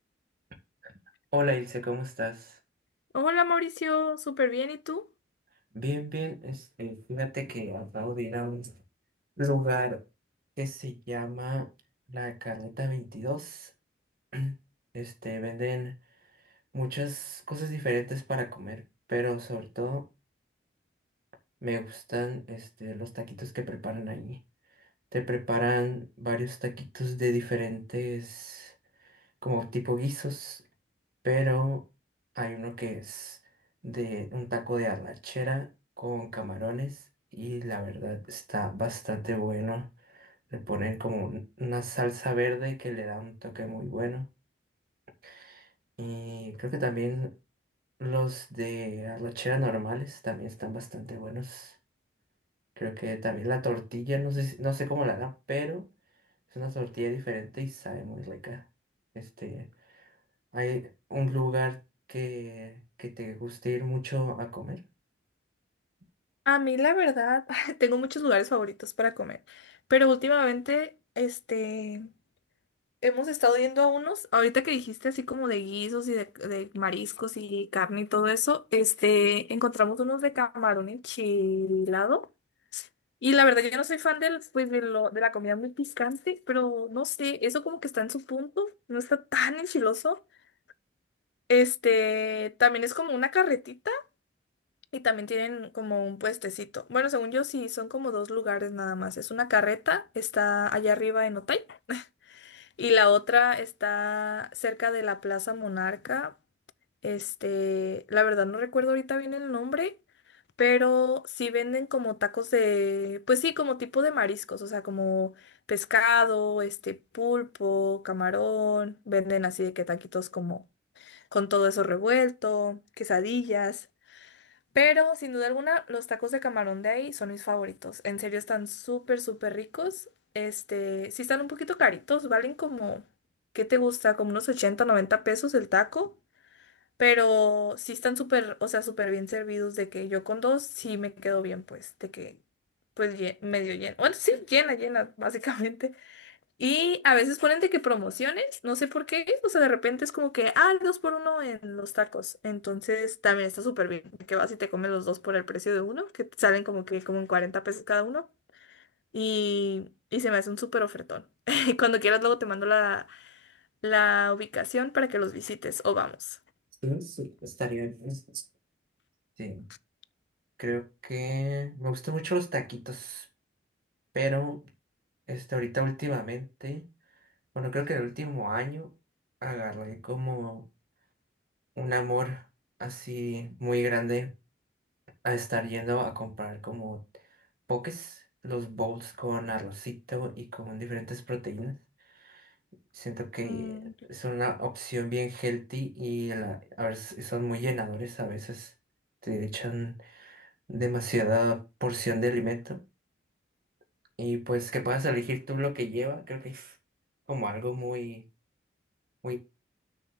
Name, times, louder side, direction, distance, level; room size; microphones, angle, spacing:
voice 1, 1.3-2.6 5.7-8.7 9.4-10.0 10.6-11.7 12.1-13.7 14.3-14.5 14.9-15.9 16.7-18.8 19.1-20.0 21.6-24.4 25.1-28.7 29.4-30.6 31.2-31.8 32.4-33.4 33.8-35.7 36.0-37.0 37.3-44.3 45.2-45.7 46.0-47.3 48.0-51.7 52.8-55.9 56.5-58.6 59.2-59.7 60.5-61.8 62.1-64.8 166.8-168.4 169.4-169.6 170.6-173.3 174.1-174.6 175.3-176.9 177.6-178.9 179.4-180.6 181.8-182.4 182.8-184.3 185.2-187.0 187.7-191.8 192.2-192.5 192.9-193.8 194.1-198.7 199.2-202.8 204.2-206.7 207.3-208.2 209.2-209.4, equal, 50° right, 1.9 m, -32 dB
voice 2, 3.1-5.1 66.5-69.6 69.9-72.1 73.0-82.3 82.7-82.8 83.2-90.2 91.5-94.0 94.9-102.0 102.4-106.3 107.0-109.9 110.6-115.3 115.7-120.6 121.3-123.8 124.8-130.0 130.3-133.0 133.5-136.1 137.0-142.3 143.0-146.3 146.6-154.0 154.3-158.3 159.1-163.2 163.8-166.2 193.4-193.9, left 5 dB, 70° left, 0.5 m, -27 dB
6.5 x 6.2 x 6.7 m
head